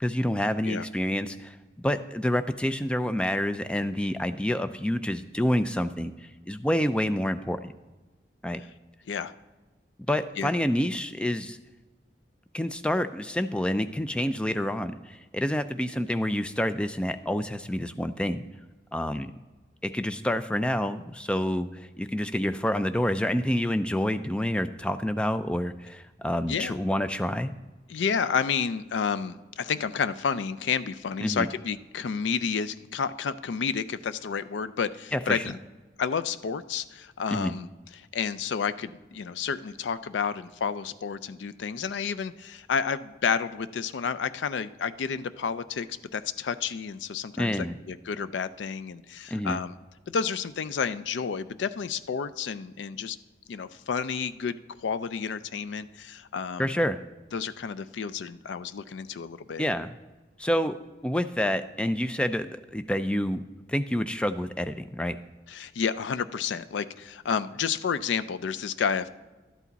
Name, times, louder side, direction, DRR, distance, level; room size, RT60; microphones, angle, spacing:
voice 1, 0.0-1.6 1.8-7.7 8.4-8.6 10.1-11.6 12.5-18.4 18.9-19.3 19.8-27.5 31.2-31.5 35.1-35.4 37.3-37.6 47.4-47.8 49.3-49.6 56.6-57.0 59.6-60.0 60.4-63.4 63.7-65.2, equal, 5° left, 11 dB, 0.3 m, -28 dB
voice 2, 26.5-26.8 27.9-35.6 36.0-37.7 37.9-49.7 50.1-53.2 53.5-56.7 57.3-59.6 65.5-69.1, left 6 dB, 90° left, 14 dB, 0.4 m, -30 dB
12.0 x 8.4 x 4.0 m, 1.2 s
head